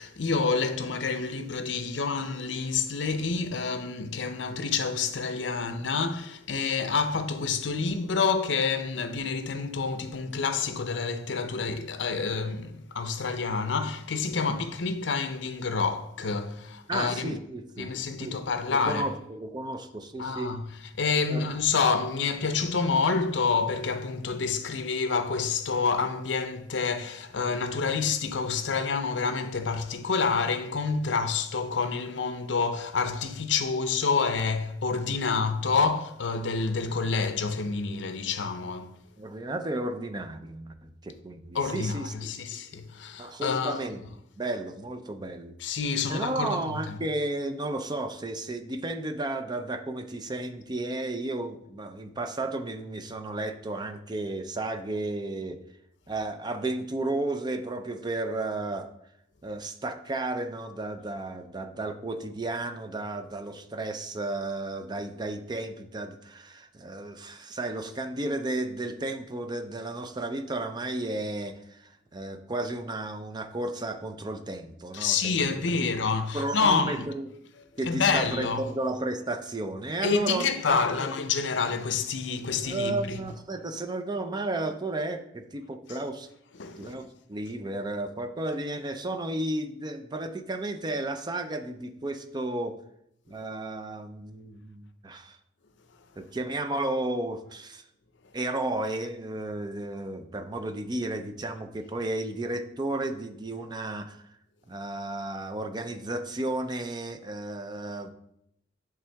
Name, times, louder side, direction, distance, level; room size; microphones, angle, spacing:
voice 1, 0.0-17.4 17.8-19.1 20.2-20.7 21.0-38.9 41.5-43.9 45.6-47.0 74.9-77.1 77.8-78.7 80.0-83.2 86.6-87.0, left 5 dB, 70° left, 0.6 m, -28 dB
voice 2, 16.9-17.9 18.2-18.4 18.7-20.5 21.3-21.4 39.2-42.3 43.2-44.0 44.4-45.6 46.1-55.6 56.1-58.9 59.4-75.9 76.3-77.3 77.8-81.1 82.7-86.3 86.8-92.8 93.3-95.4 96.2-97.8 98.3-104.2 104.7-108.1, right 2 dB, 25° right, 0.5 m, -33 dB
10.5 x 3.5 x 3.4 m
head